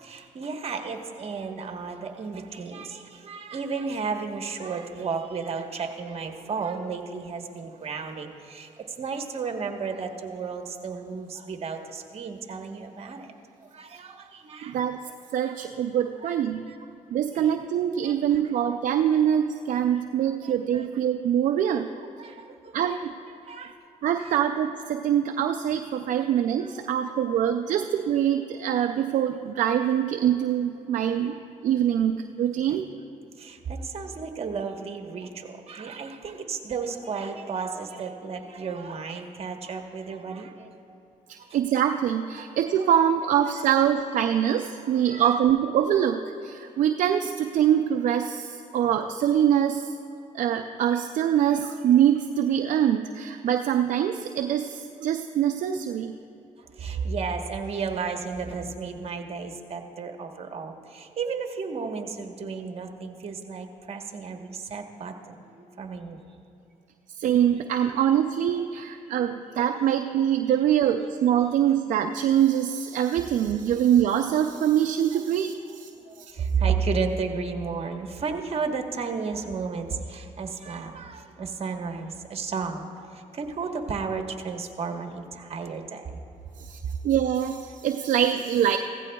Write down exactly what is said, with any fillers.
Yeah, it's in uh, the in betweens. Even having a short walk without checking my phone lately has been grounding. It's nice to remember that the world still moves without the screen telling you about it. That's such a good point. Disconnecting even for ten minutes can make your day feel more real. I've, I've started sitting outside for five minutes after work just to breathe uh, before diving into my evening routine. That sounds like a lovely ritual. Yeah, I think it's those quiet pauses that let your mind catch up with your body. Exactly. It's a form of self kindness we often overlook. We tend to think rest or silliness uh, or stillness needs to be earned, but sometimes it is just necessary. Yes, and realizing that has made my days better overall. Even a few moments of doing nothing feels like pressing a reset button for my mood. Same, and honestly, uh, that might be the real small things that changes everything, giving yourself permission to breathe. I couldn't agree more. Funny how the tiniest moments, a smile, a sunrise, a song, can hold the power to transform an entire day. Yeah, it's like life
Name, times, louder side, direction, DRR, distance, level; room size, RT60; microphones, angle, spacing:
voice 1, 0.0-8.7 9.0-13.3 13.6-14.8 15.4-15.6 16.2-16.4 16.7-16.8 17.4-17.5 18.0-18.4 18.7-18.8 20.4-20.9 22.2-23.0 23.4-23.7 24.2-24.4 26.2-26.3 26.7-26.8 31.0-31.4 32.7-32.8 33.3-40.7 41.5-41.6 42.4-42.5 44.8-45.3 56.6-66.2 68.6-68.7 69.2-69.3 69.7-69.8 76.0-86.0, right 5 dB, 45° right, 4 dB, 1.2 m, -33 dB
voice 2, 14.6-15.0 15.3-16.7 17.1-21.9 22.7-23.1 24.0-31.4 31.6-32.8 41.3-50.0 50.3-56.1 67.2-75.9 76.2-76.3 86.6-88.8, right 10 dB, 65° right, 6 dB, 0.5 m, -24 dB
16.0 x 15.0 x 2.3 m, 2.7 s
cardioid pair, 80°, 14 cm